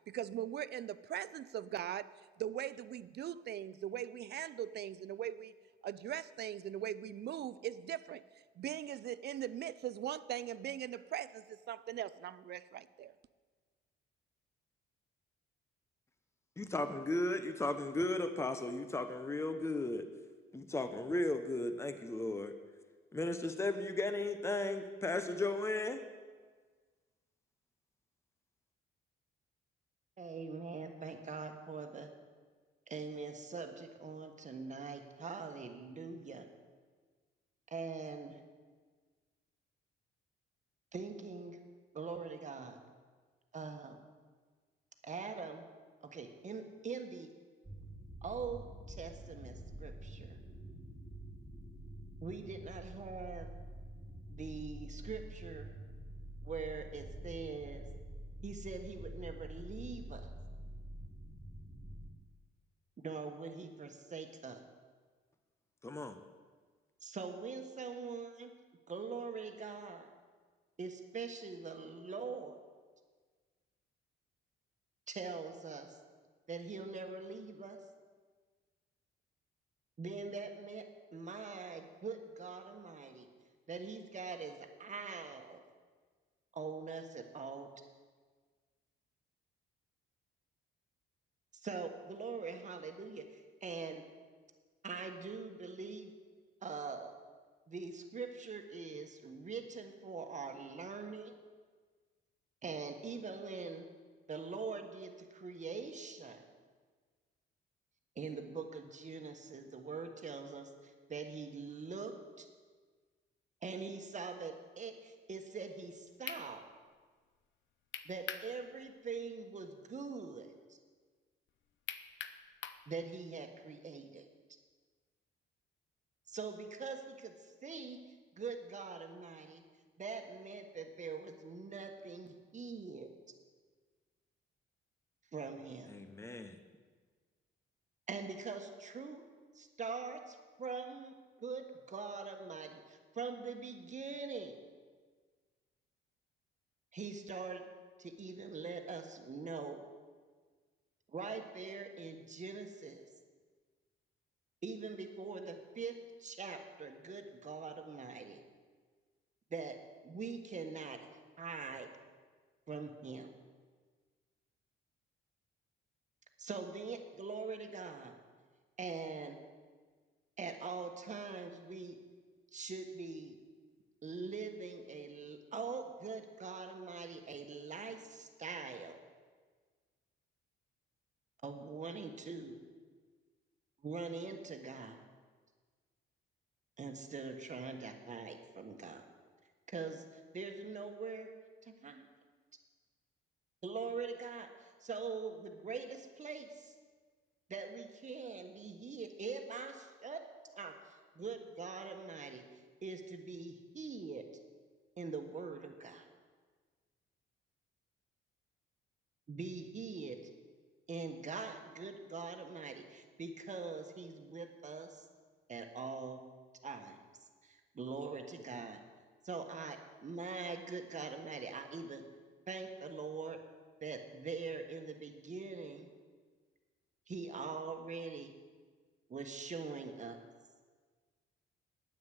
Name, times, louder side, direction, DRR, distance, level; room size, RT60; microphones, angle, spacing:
voice 1, 0.1-2.1 2.4-5.5 5.8-8.2 8.6-13.1, right 11 dB, 55° right, 17 dB, 0.4 m, -40 dB
voice 2, 16.6-20.1 20.5-22.5 23.1-26.0 65.8-66.2 135.9-136.6, left 2 dB, 15° left, 9 dB, 0.9 m, -35 dB
voice 3, 30.2-32.1 32.9-36.5 37.7-38.4 40.9-41.6 41.9-42.8 43.5-44.0 45.0-45.6 46.0-47.3 48.2-50.4 52.2-53.5 54.3-55.7 56.4-57.9 58.4-60.3 63.0-64.6 67.0-68.5 68.9-70.1 70.8-72.6 75.1-76.0 76.5-77.8 80.0-83.3 83.7-85.6 86.5-87.7 91.5-94.0 94.8-96.1 96.6-97.1 97.7-101.4 102.6-103.9 104.3-106.4 108.1-112.5 113.6-116.7 118.0-120.8 122.9-124.3 126.3-128.0 128.4-129.6 130.0-133.1 135.3-135.9 138.1-139.2 139.5-144.6 146.9-147.6 148.0-149.8 151.1-153.0 154.6-158.4 159.5-161.1 161.4-161.9 162.7-163.3 166.4-168.2 168.8-169.4 170.4-172.0 172.5-173.4 174.0-179.0 181.4-182.6 183.8-185.0 186.8-189.0 189.7-191.3 191.6-192.1 193.6-196.7 197.5-200.2 200.5-202.4 202.8-204.3 205.0-206.1 209.3-210.2 210.9-215.0 215.5-216.2 216.6-217.0 217.4-218.8 219.2-222.0 222.5-223.4 223.8-225.9 227.1-228.3 229.1-230.2, right 4 dB, 35° right, 6 dB, 1.4 m, -43 dB
sound 1, 47.6-62.1, right 1 dB, 15° right, 2.9 m, -48 dB
sound 2, 115.8-115.9 116.3-116.4 117.9-118.5 118.9-119.0 121.9-122.8, left 9 dB, 70° left, 0.8 m, -42 dB
9.5 x 9.1 x 7.9 m, 1.5 s
cardioid pair, 90°, 20 cm